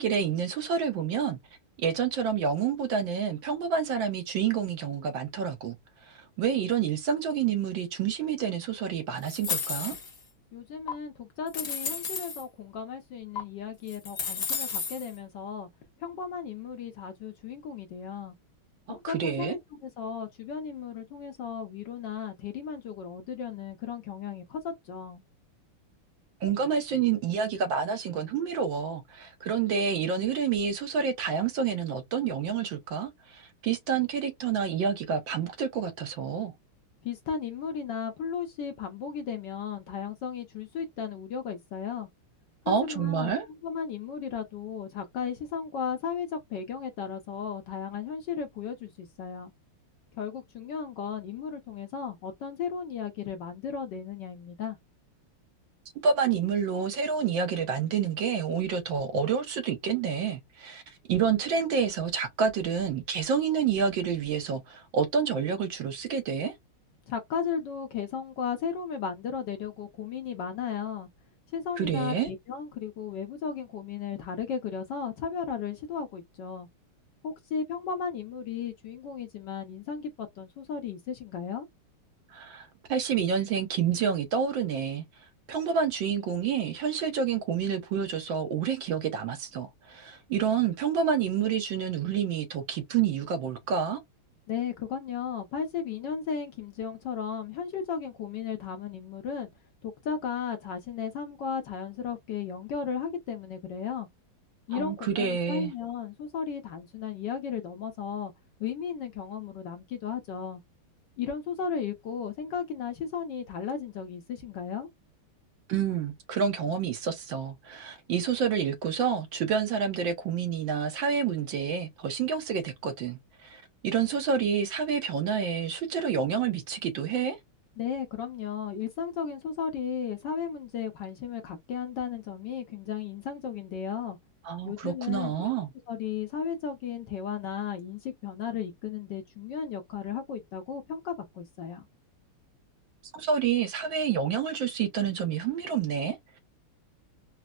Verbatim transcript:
출근길에 읽는 소설을 보면 예전처럼 영웅보다는 평범한 사람이 주인공인 경우가 많더라고. 왜 이런 일상적인 인물이 중심이 되는 소설이 많아진 걸까? 요즘은 독자들이 현실에서 공감할 수 있는 이야기에 더 관심을 갖게 되면서 평범한 인물이 자주 주인공이 돼요. 아, 어떤 소설을 그래? 통해서 주변 인물을 통해서 위로나 대리만족을 얻으려는 그런 경향이 커졌죠. 공감할 수 있는 이야기가 많아진 건 흥미로워. 그런데 이런 흐름이 소설의 다양성에는 어떤 영향을 줄까? 비슷한 캐릭터나 이야기가 반복될 것 같아서. 비슷한 인물이나 플롯이 반복이 되면 다양성이 줄 수 있다는 우려가 있어요. 아, 하지만 정말? 평범한 인물이라도 작가의 시선과 사회적 배경에 따라서 다양한 현실을 보여줄 수 있어요. 결국 중요한 건 인물을 통해서 어떤 새로운 이야기를 만들어내느냐입니다. 평범한 인물로 새로운 이야기를 만드는 게 오히려 더 어려울 수도 있겠네. 이런 트렌드에서 작가들은 개성 있는 이야기를 위해서 어떤 전략을 주로 쓰게 돼? 작가들도 개성과 새로움을 만들어내려고 고민이 많아요. 시선이나 그래? 배경, 그리고 외부적인 고민을 다르게 그려서 차별화를 시도하고 있죠. 혹시 평범한 인물이 주인공이지만 인상 깊었던 소설이 있으신가요? 팔십이 년생 김지영이 떠오르네. 평범한 주인공이 현실적인 고민을 보여줘서 오래 기억에 남았어. 이런 평범한 인물이 주는 울림이 더 깊은 이유가 뭘까? 네, 그건요. 팔십이 년생 김지영처럼 현실적인 고민을 담은 인물은 독자가 자신의 삶과 자연스럽게 연결을 하기 때문에 그래요. 이런 아, 공감이 그래. 쌓이면 소설이 단순한 이야기를 넘어서 의미 있는 경험으로 남기도 하죠. 이런 소설을 읽고 생각이나 시선이 달라진 적이 있으신가요? 음, 그런 경험이 있었어. 이 소설을 읽고서 주변 사람들의 고민이나 사회 문제에 더 신경 쓰게 됐거든. 이런 소설이 사회 변화에 실제로 영향을 미치기도 해? 네, 그럼요. 일상적인 소설이 사회 문제에 관심을 갖게 한다는 점이 굉장히 인상적인데요. 아, 요즘은 이런 그렇구나. 소설이 사회적인 대화나 인식 변화를 이끄는 데 중요한 역할을 하고 있다고 평가받고 있어요. 소설이 사회에 영향을 줄 수 있다는 점이 흥미롭네.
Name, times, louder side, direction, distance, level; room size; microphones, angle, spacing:
voice 1, 0.0-1.4 1.8-5.8 6.1-9.9 18.9-19.6 26.4-36.5 42.7-43.5 56.0-66.5 71.8-72.3 82.3-85.0 85.5-94.0 104.7-105.7 115.7-127.4 134.4-135.7 143.1-146.4, right 7 dB, 70° right, 1.4 m, -28 dB
sound 1, 9.3-10.2 10.9-11.0 11.5-12.4 13.4-13.5 13.9-15.1, left 5 dB, 45° left, 1.3 m, -32 dB
voice 2, 10.5-15.7 16.0-18.3 18.9-25.2 37.0-42.1 42.6-43.3 43.6-49.5 50.1-54.8 67.1-71.1 71.5-76.7 77.2-81.7 94.5-99.5 99.8-104.1 104.7-108.3 108.6-110.6 111.2-114.9 127.8-134.2 134.6-135.5 135.9-141.9, left 7 dB, 65° left, 1.2 m, -35 dB
4.2 x 2.0 x 2.2 m
omnidirectional pair, 2.4 m